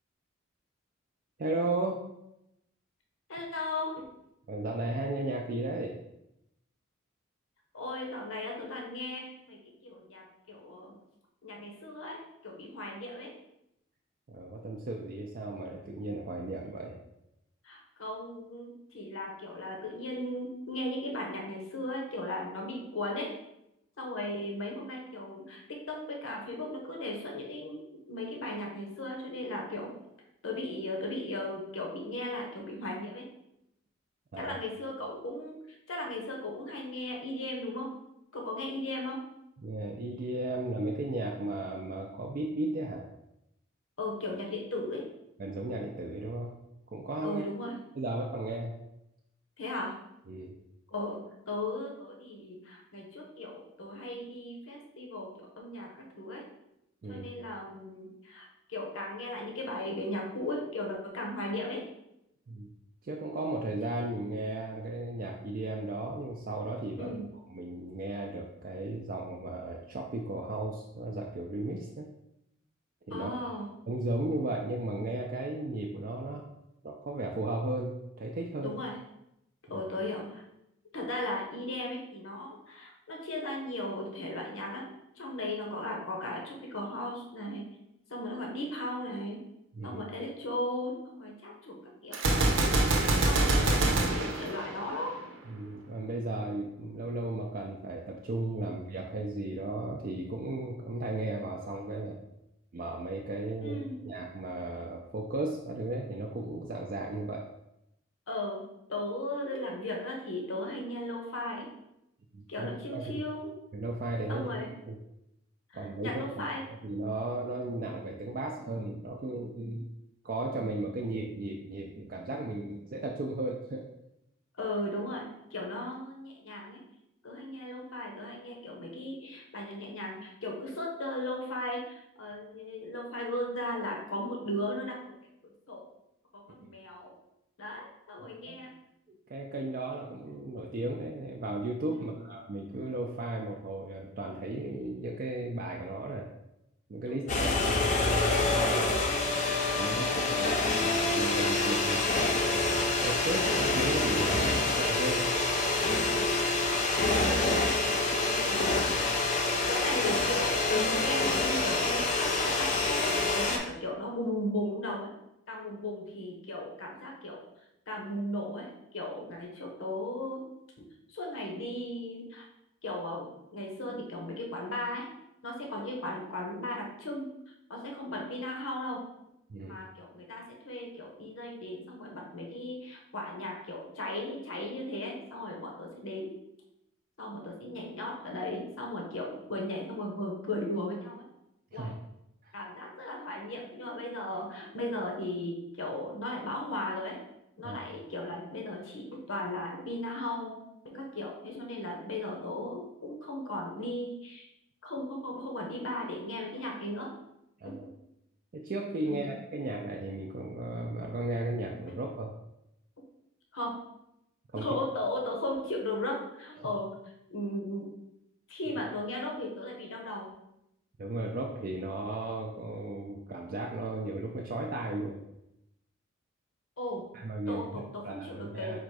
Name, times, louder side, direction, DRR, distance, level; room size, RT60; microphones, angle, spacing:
voice 1, 1.4-2.0 4.5-5.9 14.3-17.0 34.3-34.6 39.6-43.1 45.4-46.5 46.9-47.4 48.0-48.7 50.3-50.6 57.0-57.3 62.5-62.7 63.0-72.1 73.1-73.3 73.9-76.4 76.8-78.8 79.7-79.8 89.7-90.0 95.5-102.2 102.7-107.4 112.3-113.1 113.7-115.0 115.7-119.9 120.2-123.8 138.5-138.6 139.3-146.3 146.9-147.9 149.7-155.2 179.5-179.8 191.7-191.9 192.4-192.5 197.6-197.8 207.6-207.8 208.5-212.3 214.5-214.7 216.6-216.7 221.0-225.2 227.1-228.8, right 2 dB, 45° right, 0 dB, 0.4 m, -35 dB
voice 2, 3.3-4.0 7.7-11.0 11.4-13.3 17.6-23.3 24.0-25.6 25.9-29.9 30.4-33.3 34.4-37.9 38.3-39.2 44.0-45.0 47.2-47.8 49.6-49.9 50.9-51.2 51.5-56.4 57.1-61.9 67.0-67.3 73.1-73.7 78.6-78.9 79.7-80.4 80.9-84.9 85.2-87.6 88.1-89.4 89.8-95.1 103.6-104.0 108.3-108.6 108.9-111.7 112.5-113.6 114.3-114.7 115.7-116.6 124.6-125.3 125.5-126.8 127.2-135.1 135.4-135.8 136.5-137.1 137.6-138.7 141.9-142.2 147.0-147.4 149.7-150.7 156.0-156.4 157.0-165.1 165.5-167.4 167.9-170.4 171.1-172.5 172.8-175.1 175.4-177.3 177.7-179.0 179.6-186.3 187.2-191.3 191.7-191.9 192.5-197.2 197.6-200.6 200.8-204.5 204.8-207.1 209.0-209.3 213.5-213.8 214.6-216.9 217.3-217.9 218.5-220.3 226.8-227.0 227.5-228.8, left 1 dB, 80° left, 0 dB, 0.9 m, -37 dB
Gunshot gunfire, 92.1-95.2, right 2 dB, 70° right, 0.7 m, -25 dB
sound 1, 147.3-163.6, left 2 dB, 35° left, 0.5 m, -27 dB
4.3 x 2.5 x 4.7 m, 0.84 s
head